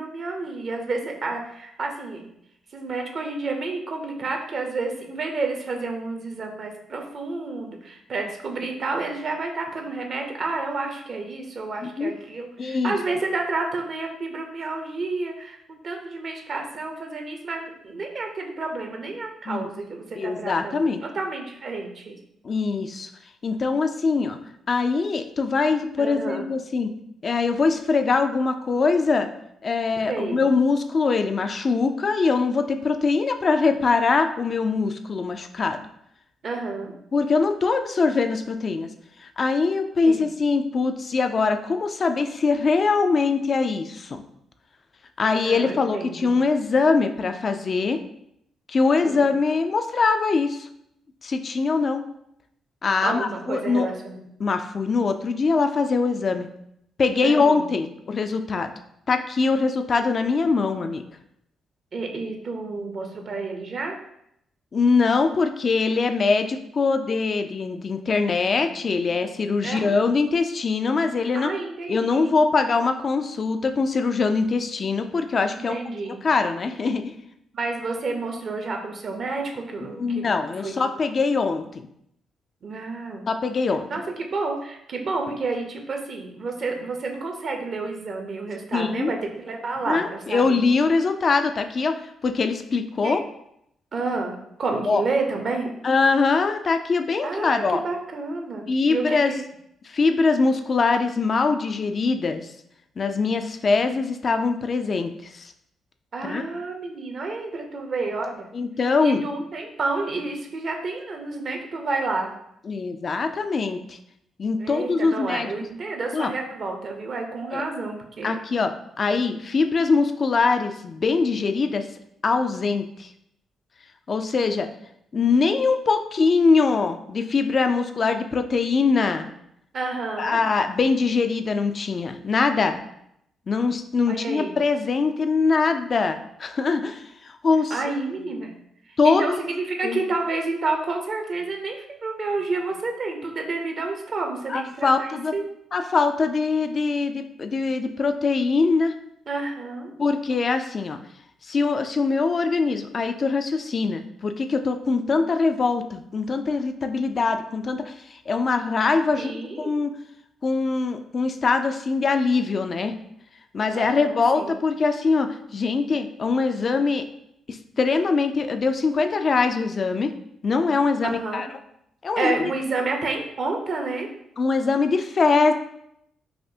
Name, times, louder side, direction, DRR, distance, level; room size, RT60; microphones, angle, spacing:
voice 1, 0.0-2.3 2.7-20.8 21.1-22.2 26.0-26.4 30.1-30.4 36.4-37.0 40.0-40.2 45.4-46.3 49.0-49.3 53.0-54.2 57.2-57.7 61.9-64.0 68.9-69.1 69.6-70.0 71.3-72.3 75.7-76.2 77.5-80.3 80.6-80.7 82.6-83.3 83.9-90.7 93.0-93.2 93.9-95.7 97.2-99.4 106.1-108.5 109.0-112.3 114.6-118.4 129.7-130.4 134.1-134.5 137.7-138.5 139.0-141.8 142.0-145.4 149.3-149.9 154.9-155.2 159.1-159.7 163.7-164.5 171.0-171.4 172.2-174.1, right 3 dB, 55° right, 3 dB, 0.7 m, -30 dB
voice 2, 11.8-12.1 12.6-13.0 19.5-19.7 20.2-21.0 22.4-23.1 23.4-24.4 24.7-26.9 27.2-29.3 29.6-35.8 37.1-38.9 39.2-44.2 45.2-48.0 48.7-50.7 51.2-52.0 52.8-53.9 54.4-56.5 57.0-58.7 59.1-61.0 64.7-71.5 71.9-75.8 76.2-77.1 79.9-81.9 83.3-83.9 88.7-89.1 89.9-93.2 94.9-95.0 95.8-97.8 98.7-99.3 99.8-102.5 103.0-105.5 106.2-106.4 108.5-109.3 112.7-114.0 114.4-115.5 116.1-116.3 117.5-117.7 118.2-121.9 122.2-123.1 124.1-124.7 125.1-129.3 130.2-132.8 133.5-137.8 139.0-139.4 139.8-140.0 144.5-145.4 145.7-148.9 150.0-151.0 151.5-159.3 159.6-159.9 160.4-162.9 163.5-167.0 167.5-170.1 170.4-171.5 172.0-172.5 174.4-175.5, left 4 dB, 50° left, 7 dB, 0.4 m, -23 dB
4.2 x 2.7 x 2.7 m, 0.76 s
hypercardioid pair, 40°, 0 cm